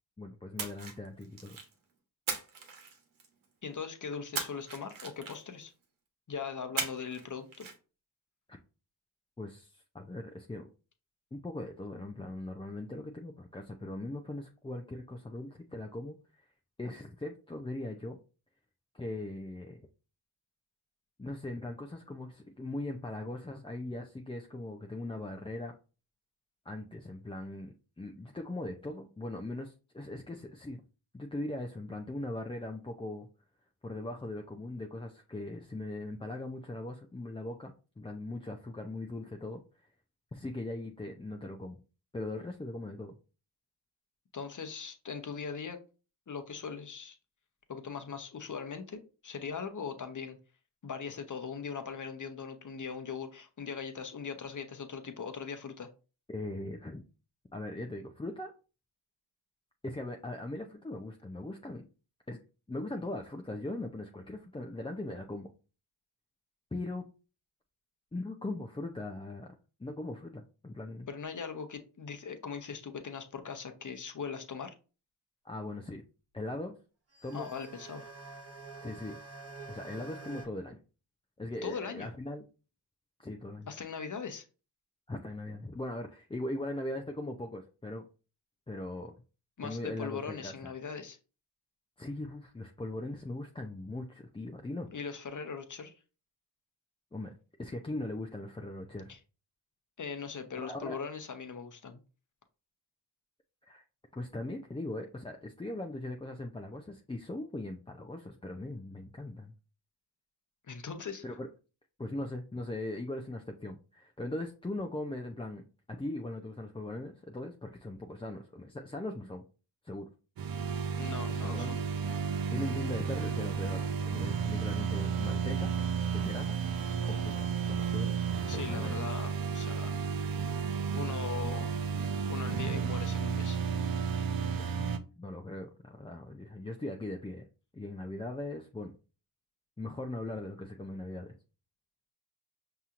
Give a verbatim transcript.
Bueno, pues me adelanté a ti y todo. ¿Y entonces qué dulces sueles tomar o qué postres? Ya hablando del producto. Pues, a ver, es que un poco de todo, ¿no? En plan, normalmente lo que tengo por casa, pero a mí me pones cualquier cosa dulce y te la como, excepto, diría yo, que, no sé, en plan, cosas como s- muy empalagosas, ahí ya sí que es como que tengo una barrera antes, en plan, mm, yo te como de todo, bueno, menos, es, es que se- sí, yo te diría eso, en plan, tengo una barrera un poco por debajo de lo común, de cosas que si me empalaga mucho la, voz- la boca, en plan, mucho azúcar, muy dulce todo, sí que ya ahí te, no te lo como, pero del resto te como de todo. Entonces, en tu día a día, lo que sueles, lo que tomas más usualmente, ¿sería algo o también varías de todo? Un día una palmera, un día un donut, un día un yogur, un día galletas, un día otras galletas de otro tipo, otro día fruta. Eh, a ver, ya te digo, fruta, es que a, ver, a- a mí la fruta me gusta, me gustan, es, me gustan todas las frutas, yo me pones cualquier fruta delante y me la como, pero no como fruta, no como fruta, en plan... Pero no hay algo que, dice, como dices tú, que tengas por casa que suelas tomar. Ah, bueno, sí. Helados Ah, tomo, vale, pensaba. sí, sí. O sea, helados tomo todo el año. Es que Todo el eh, al año, final, sí, todo el año. hasta en Navidades. Hasta en Navidad. Bueno, a ver, igual, igual en Navidad estoy como pocos, pero, pero tengo Más de helados en polvorones en casa. Navidades. Sí, uf, los polvorones me gustan mucho, tío. ¿A ti no? Y los Ferrero Rocher. Hombre, es que a quién no le gustan los Ferrero Rocher. Eh, no sé, pero Ahora, los ahora, polvorones a mí no me gustan. pues también te digo, eh, o sea, estoy hablando yo de cosas empalagosas y son muy empalagosos, pero a mí me encantan. Entonces, Pero, pero, pues no sé, no sé, igual es una excepción. Pero entonces tú no comes, en plan, a ti igual no te gustan los polvorones, entonces, porque son poco sanos. Hombre, sa- sanos no son, seguro. no, no lo Además, son. tienen pinta de ser de lo peor. Eh, literalmente manteca, deshidrata, con azúcar, con azúcar, Sí, la refinado. verdad, o sea, uno, uno al día y mueres en un mes. No lo creo, la verdad. Yo, yo estoy aquí de pie. ¿Eh? Y en Navidades, bueno, mejor no hablar de lo que se come en Navidades.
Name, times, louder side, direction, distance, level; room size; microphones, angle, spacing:
voice 1, 0.2-1.6 8.5-8.6 9.4-10.7 11.3-16.5 16.8-18.2 18.9-19.8 21.2-25.7 26.6-30.8 31.1-33.3 33.8-39.9 40.3-41.8 42.1-43.1 56.3-57.0 57.5-58.5 59.8-61.8 62.3-62.4 62.7-65.5 66.7-67.0 68.1-69.5 69.8-71.1 75.4-76.0 76.3-76.8 77.2-77.5 78.8-79.2 79.7-80.8 81.4-82.4 83.2-83.7 85.1-88.0 88.7-89.1 89.6-90.7 92.0-94.9 97.1-97.3 97.6-99.1 100.6-101.0 103.6-103.8 104.1-109.5 111.2-111.5 112.0-115.6 115.9-119.4 119.8-120.1 121.4-121.8 122.5-125.7 126.1-126.6 127.0-128.2 128.5-129.0 134.6-137.5 137.7-138.9 139.8-141.4, left 2 dB, 10° left, 0.5 m, -40 dB
Splash splatter, 0.6-1.7 2.3-3.4 4.3-5.6 6.8-7.3 7.5-7.7, right 5 dB, 70° right, 1.2 m, -38 dB
voice 2, 3.6-5.7 6.3-7.7 44.3-45.8 46.3-47.2 47.7-50.4 50.8-55.9 71.1-74.7 77.3-78.1 81.6-82.1 83.7-84.5 89.6-91.2 94.9-95.9 99.1-99.2 100.0-102.0 110.7-111.2 121.0-121.8 128.5-130.0 130.9-131.7 132.3-133.6, left 6 dB, 40° left, 0.9 m, -40 dB
sound 1, 77.1-80.5, right 3 dB, 30° right, 1.2 m, -47 dB
sound 2, 120.4-135.0, right 6 dB, 45° right, 0.6 m, -32 dB
5.4 x 2.9 x 2.5 m
supercardioid pair, 45°, 49 cm